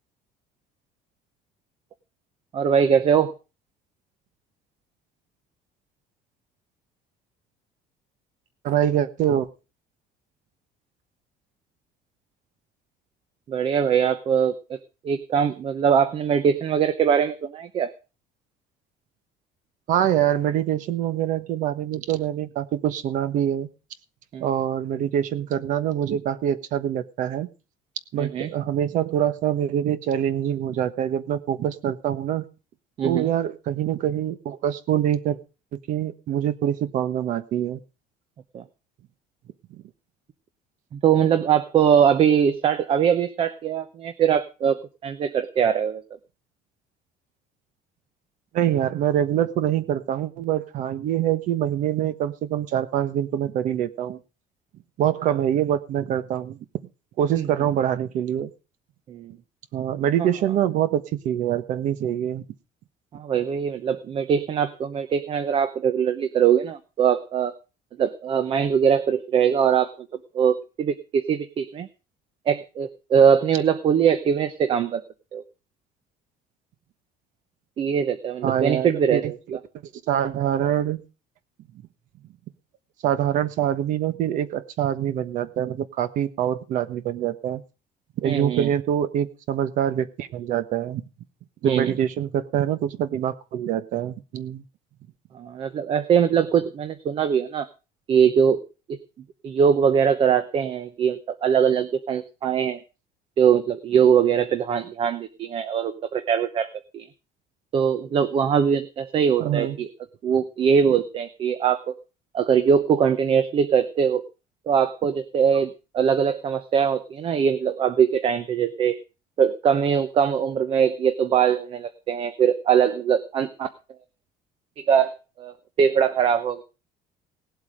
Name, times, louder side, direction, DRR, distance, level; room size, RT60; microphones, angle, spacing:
voice 1, 2.5-3.3 13.5-14.8 15.0-17.9 24.3-24.5 28.2-28.5 33.0-33.3 38.5-38.6 40.9-46.0 57.4-57.5 59.1-59.3 60.2-60.3 63.1-67.5 68.0-69.9 70.3-71.9 72.5-75.0 75.3-75.4 77.8-79.4 88.2-88.7 91.6-91.9 95.3-97.7 98.1-98.6 98.9-99.0 99.4-102.8 103.4-106.7 106.9-107.1 107.7-109.9 110.2-111.9 112.3-114.2 114.7-119.0 119.4-123.7 124.9-126.6, right 7 dB, 35° right, 10 dB, 0.9 m, -22 dB
voice 2, 8.6-9.5 19.9-23.7 24.4-27.5 28.1-32.4 33.0-35.4 35.7-37.8 39.7-39.8 48.5-54.2 55.0-56.6 57.2-58.5 59.7-62.4 78.4-79.6 80.1-81.0 83.0-87.6 88.2-91.0 91.6-94.6 109.4-109.8, right 10 dB, 50° right, 13 dB, 1.2 m, -25 dB
18.0 x 8.0 x 5.1 m, 0.32 s
cardioid pair, 170°, 16 cm